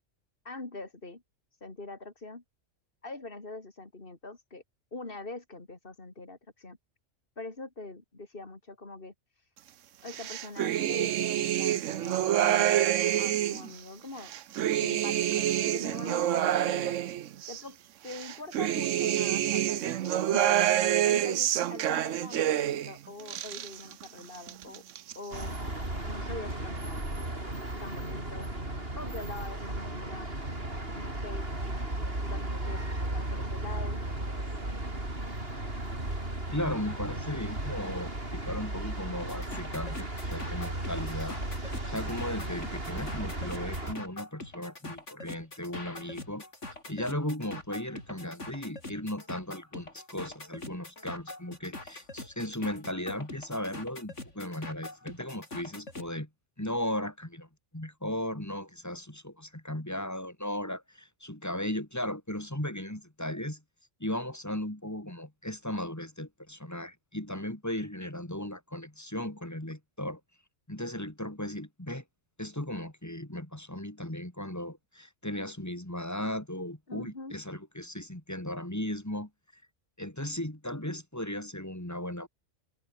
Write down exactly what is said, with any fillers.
antes de sentir atracción, a diferencia de sus sentimientos que una vez que empiezo a sentir atracción. Por eso te decía mucho como que esta persona breathe in the light, breathe in the light, breathe in the light, some kind of day. Claro, me parece bien como explicar un poco como explicar esa mentalidad. O sea, como desde pequeño como que lo ve como una persona común y corriente, un amigo, y ya luego como puede ir cambiando y ir notando algunas cosas, algunos cambios, como que en su mentalidad empieza a verlo un poco de manera diferente, como tú dices, como de, no, ahora camina mejor, no, quizás sus ojos han cambiado, no, ahora su cabello, claro, pero son pequeños detalles y va mostrando un poco como esta madurez del personaje y también puede ir generando una conexión con el lector. Entonces el lector puede decir, ve, esto como que me pasó a mí también cuando tenía su misma edad o, uy, Ujú. es algo que estoy sintiendo ahora mismo. Entonces sí, tal vez podría ser una buena.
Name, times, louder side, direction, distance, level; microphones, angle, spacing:
voice 1, 0.4-1.2 1.6-2.4 3.0-4.6 4.9-6.8 7.4-9.5 10.0-12.7 13.2-14.3 14.8-16.9 17.5-17.8 18.0-20.7 21.0-24.8 25.1-25.6 26.0-27.0 27.8-30.3 30.9-31.5 31.9-34.0 76.9-77.3, left 2 dB, 45° left, 3.3 m, -43 dB
sound 1, 10.1-13.7 14.2-17.6 18.1-22.9 23.2-24.1 24.4-25.1, right 11 dB, 75° right, 1.1 m, -27 dB
sound 2, 25.3-43.9, right 1 dB, 45° right, 6.2 m, -35 dB
voice 2, 36.5-46.4 46.9-56.3 56.6-57.5 57.7-63.6 64.0-70.2 70.7-72.0 72.4-79.6 80.0-82.3, left 1 dB, 10° left, 2.8 m, -36 dB
sound 3, 39.1-56.1, left 2 dB, 65° left, 5.5 m, -44 dB
omnidirectional pair, 1.3 m